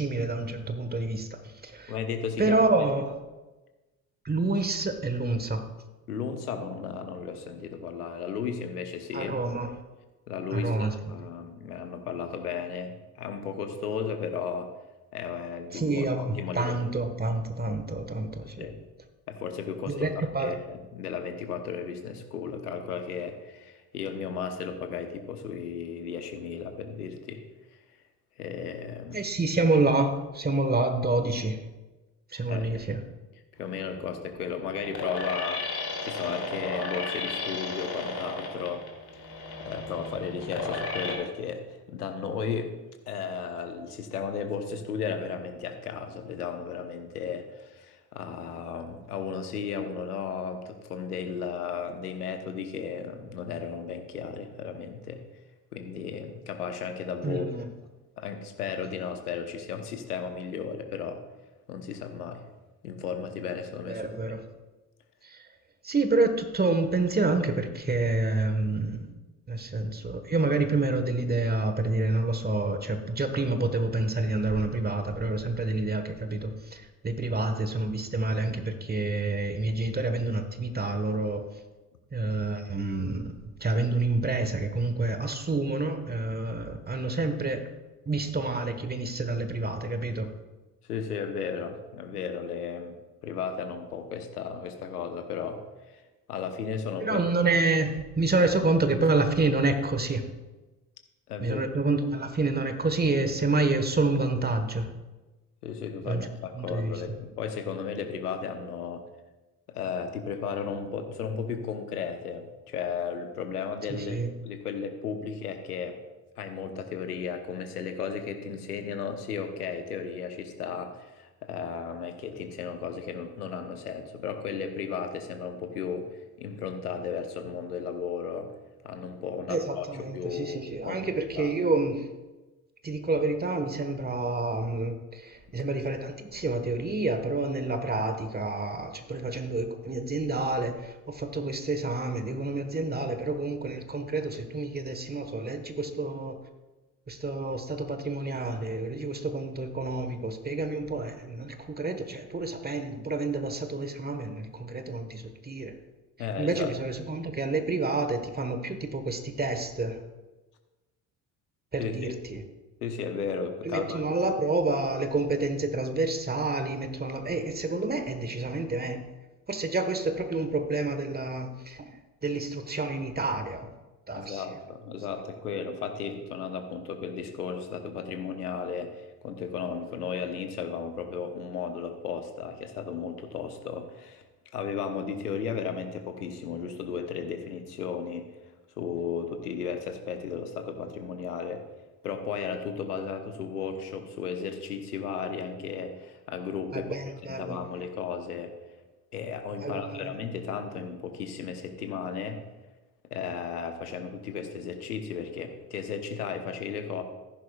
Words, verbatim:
simile da un certo punto di vista. Come hai detto, si chiama Però Luis e Lunza Lunza, non, non le ho sentito parlare. La Luis invece sì, a Roma, la a Luis Roma, sì. eh, me ne hanno parlato bene, è un po' costosa, però è, è di Sì, buon, a- ottimo livello. tanto, tanto, tanto, tanto, Sì, sì. è forse più costosa Direi che parla. anche della ventiquattro ore Business School. Calcola che io il mio master lo pagai tipo sui diecimila, per dirti. E, Eh sì, siamo là, siamo là a dodici, siamo lì, eh, sì. più o meno il costo è quello. Magari prova, ci sono anche borse di studio, quant'altro. Eh, prova a fare richiesta su quello, perché da noi eh, il sistema delle borse studio era veramente a caso, le davano veramente a, a uno sì, a uno no, t- con del- dei metodi che non erano ben chiari, veramente. Quindi capace anche da voi, Mm. anche- spero di no, spero ci sia un sistema migliore, però non si sa mai. Informati bene, secondo me, su Vero, quello. vero. Sì, però è tutto un pensiero anche perché, ehm, nel senso, io magari prima ero dell'idea, per dire, non lo so, cioè già prima potevo pensare di andare a una privata, però ero sempre dell'idea che, capito, le private sono viste male anche perché i miei genitori avendo un'attività, loro, ehm, cioè avendo un'impresa che comunque assumono, eh, hanno sempre visto male chi venisse dalle private, capito? Sì, sì, è vero, è vero, le private hanno un po' questa, questa cosa, però alla fine sono Però quelle. non è, mi sono reso conto che poi alla fine non è così. È Mi sono vero, reso conto che alla fine non è così e semmai è solo un vantaggio sì, sì, da un totalmente certo punto di d'accordo. Le- vista. Poi secondo me le private hanno, eh, ti preparano un po', sono un po' più concrete, cioè il problema Sì, delle, sì, di quelle pubbliche è che hai molta teoria, come se le cose che ti insegnano, sì, ok, teoria ci sta, ehm, e che ti insegnano cose che non, non hanno senso, però quelle private sembrano un po' più improntate verso il mondo del lavoro, hanno un po' un approccio più, esattamente, sì, sì, sì. più Anche perché strutturato. io ti dico la verità, mi sembra, mm, mi sembra di fare tantissima teoria, però nella pratica, cioè pure facendo economia aziendale, ho fatto questo esame di economia aziendale, però comunque nel concreto se tu mi chiedessi, non lo so, leggi questo, questo stato patrimoniale, leggi questo conto economico, spiegami un po', eh, nel concreto, cioè pure sapendo, pur avendo passato l'esame, nel concreto non ti so dire. Eh, Invece mi sono esatto, reso conto che alle private ti fanno più tipo questi test, per sì, sì, dirti. sì, sì, è vero, E mettono calcola. alla prova le competenze trasversali, mettono alla... e, e secondo me è decisamente meglio. Forse già questo è proprio un problema della- dell'istruzione in Italia, può darsi. Esatto, esatto, è quello. Infatti, tornando appunto a quel discorso stato patrimoniale, conto economico, noi all'inizio avevamo proprio un modulo apposta che è stato molto tosto. Avevamo di teoria veramente pochissimo, giusto due o tre definizioni su tutti i diversi aspetti dello stato patrimoniale, però poi era tutto basato su workshop, su esercizi vari, anche a gruppo, e È poi bello, presentavamo bello, le cose e ho bello, imparato bello. veramente tanto in pochissime settimane, eh, facendo tutti questi esercizi, perché ti esercitavi, facevi le cose,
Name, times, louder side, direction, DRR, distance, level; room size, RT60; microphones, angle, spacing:
voice 1, 0.0-2.0 2.4-3.2 4.2-5.6 9.1-9.7 10.5-10.9 15.7-18.7 19.9-20.6 29.1-31.6 32.3-33.0 57.2-57.6 63.9-64.4 65.2-65.5 65.8-69.1 69.5-81.4 82.1-83.3 83.6-87.6 88.1-90.3 97.0-100.2 101.4-104.9 106.0-106.3 106.5-107.0 113.9-114.3 129.5-132.1 132.8-146.4 147.1-155.7 156.4-160.0 161.7-162.4 163.6-169.0 169.5-173.7 174.1-174.4 196.7-197.6 199.6-200.1, right 2 dB, 20° right, 8 dB, 1.4 m, -28 dB
voice 2, 1.9-2.6 6.1-9.4 10.3-14.7 15.1-16.8 18.4-18.8 19.3-20.1 20.4-27.4 28.4-29.2 32.4-32.9 33.6-38.9 39.6-42.7 43.1-55.2 55.7-57.5 58.2-61.2 61.7-62.4 62.8-64.4 90.9-93.0 93.2-95.6 95.9-96.0 96.3-97.2 101.3-101.6 105.6-109.0 109.7-114.2 114.4-116.0 116.4-128.5 128.8-129.9 130.1-131.1 131.3-131.5 156.2-156.7 161.8-162.1 162.8-164.0 174.2-184.2 184.5-188.3 188.8-191.6 192.0-196.9 197.2-198.5 199.1-202.4 203.1-207.0, left 6 dB, 85° left, 7 dB, 1.0 m, -35 dB
sound 1, 33.6-41.1, left 3 dB, 55° left, 2.4 m, -34 dB
14.5 x 10.5 x 2.4 m, 1.1 s
hypercardioid pair, 55°, 45 cm